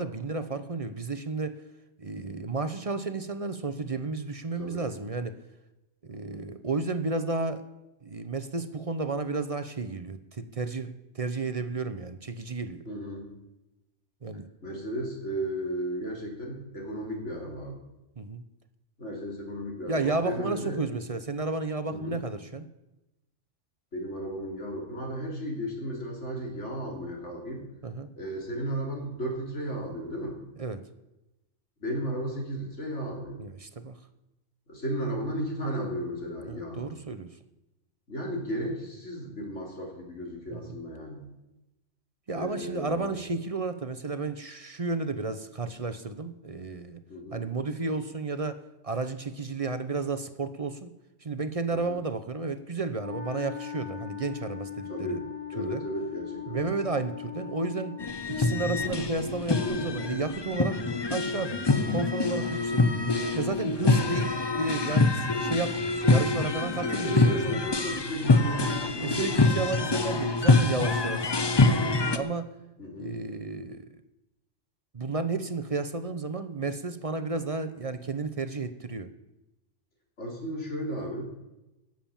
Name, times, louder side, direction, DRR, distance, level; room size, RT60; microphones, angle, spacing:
voice 1, 0.0-1.6 2.0-5.4 6.0-7.6 8.0-12.8 14.2-14.5 18.2-18.4 19.9-22.7 27.8-28.1 30.6-30.8 33.4-34.0 36.4-37.3 40.5-40.8 42.3-47.0 47.3-50.9 51.2-55.2 55.6-55.8 56.5-58.0 58.3-60.8 61.1-62.9 63.3-67.4 69.0-71.3 71.6-72.5 73.0-73.8 74.9-79.1, right 3 dB, 35° right, 11 dB, 0.7 m, -32 dB
voice 2, 12.9-13.3 14.6-17.8 19.0-20.8 21.9-22.2 23.9-27.7 28.2-30.4 31.8-33.4 34.7-36.9 38.1-41.2 42.3-43.1 47.1-47.5 51.7-52.0 54.9-55.3 55.5-56.8 66.6-69.6 72.8-73.2 80.2-81.2, equal, 65° left, 0 dB, 3.6 m, -34 dB
Wind instrument woodwind instrument, 52.9-58.3, left 9 dB, 90° left, 2.2 m, -39 dB
sound 1, 58.0-72.2, left 3 dB, 25° left, 0.6 m, -25 dB
18.5 x 7.7 x 7.3 m, 0.98 s
omnidirectional pair, 1.3 m